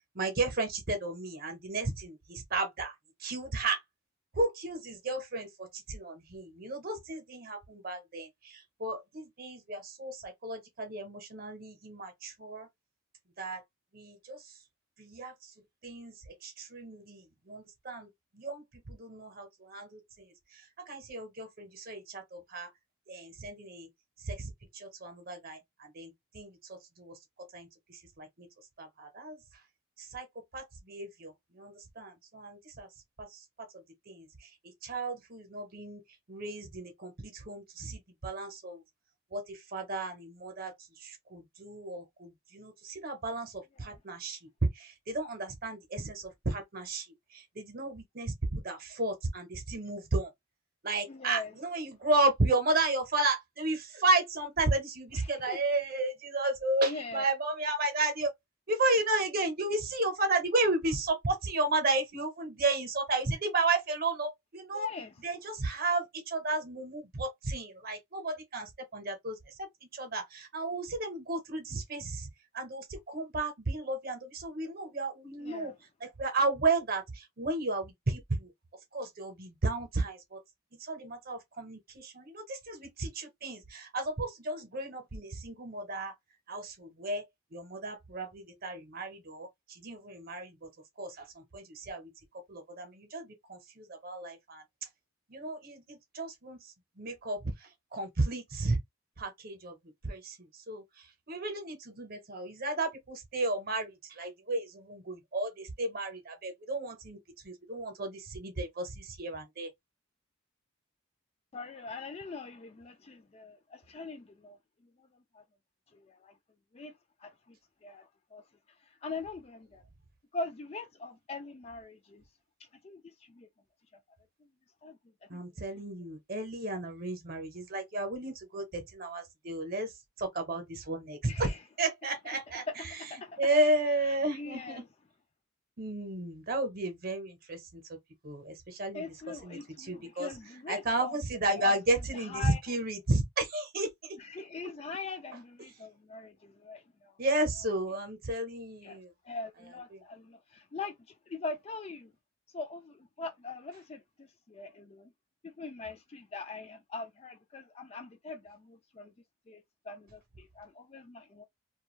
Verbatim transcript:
My girlfriend cheated on me, and the next thing, he stabbed her, he killed her. Who kills his girlfriend for cheating on him? You know, those things didn't happen back then. But these days, we are so psychologically, emotionally immature that we just react to things extremely. You understand? Young people don't know how to handle things. How can you say your girlfriend, you saw a chat of her and sending a sexy picture to another guy, and then thing you thought to do was to cut her into pieces like meat or stab her? That's psychopath behavior. You understand? So, and these are parts, parts of the things. A child who is not being raised in a complete home to see the balance of what a father and a mother to, could do, or could, you know, to see that balance of partnership. They don't understand the essence of partnership. They did not witness people that fought and they still moved on. Like, yes. ah, you know, when you grow up, your mother and your father, they will fight sometimes. Like this, you'll be scared that, hey, Jesus, oh, yeah. my mommy and my daddy. Before you know again, you will see your father, the way he will be supporting your mother. If you even dare insult her, you say, leave my wife alone. No, you know, yes. They just have each other's mumu button. Like, nobody can step on their toes except each other. And we'll see them go through this phase, and they'll still come back being loving and loving. So we know, we are, we know, yeah. like we are aware that when you are with people, of course, there will be downtimes, but it's all a matter of communication. You know, these things will teach you things, as opposed to just growing up in a single mother household where your mother probably later remarried, or she didn't even remarry, but of course at some point you see her with a couple of other men. You just be confused about life, and you know it, it just won't make up complete package of the person. So we really need to do better. It's either people stay or married, like the way it's even going, or they stay married. I beg, we don't want in betweens. We don't want all these silly divorces here and there. For real, and I don't know if you've noticed that, especially in the north, in the northern part of Nigeria, like the rate at which there are divorces, and I don't blame them, because the rate of early marriages, I think this should be a competition for them. I'm telling you, early and arranged marriage is like you are willing to go thirteen hours today. Let's talk about this one next. yeah. Yes. Hmm, that would be a very interesting topic, especially it's discussing true, it with you, because I can often see that you are getting in the spirit. It's higher than the rate of marriages right now. Yes, so I'm telling you. Yes, yeah, not a lot. Like, if I tell you, so over, what, uh, let me say this year alone, people in my street that I have I've heard, because I'm I'm the type that moves from this state to another state. I'm always not in one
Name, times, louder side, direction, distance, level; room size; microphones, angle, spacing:
voice 1, 0.1-2.9 3.2-3.8 4.3-12.7 13.4-13.6 13.9-14.4 15.0-15.5 15.8-16.1 16.4-18.1 18.3-20.0 20.8-22.7 23.1-23.9 24.3-28.5 28.8-29.4 30.0-30.3 30.5-32.9 33.2-34.3 34.8-36.0 36.3-38.8 39.3-40.7 41.0-44.4 44.8-47.1 47.3-50.3 50.8-58.3 58.7-64.9 65.2-69.7 69.9-72.3 72.5-75.7 76.0-78.5 78.9-80.4 80.9-86.1 86.5-87.3 87.5-90.7 91.0-94.6 95.3-96.6 97.0-97.4 97.9-98.8 99.2-99.8 100.0-100.4 100.7-100.8 101.3-107.2 107.4-109.7 125.3-129.9 130.2-131.5 131.8-132.6 133.4-134.8 135.8-137.8 138.2-139.0 139.4-140.3 140.7-144.2 147.2-149.1, right 2 dB, 40° right, 0.8 m, -33 dB
voice 2, 51.1-51.5 55.1-55.6 56.9-57.3 64.7-65.1 75.4-75.8 111.5-114.6 114.8-115.4 115.9-116.4 116.7-116.9 117.2-118.4 119.0-119.8 120.3-122.2 122.8-123.5 124.8-125.4 131.3-131.6 132.7-133.6 134.0-134.9 138.9-141.2 141.6-142.6 144.2-147.2 148.8-152.1 152.5-155.1 155.4-159.1 159.5-161.4, left 3 dB, 30° left, 0.3 m, -42 dB
2.4 x 2.3 x 3.0 m
head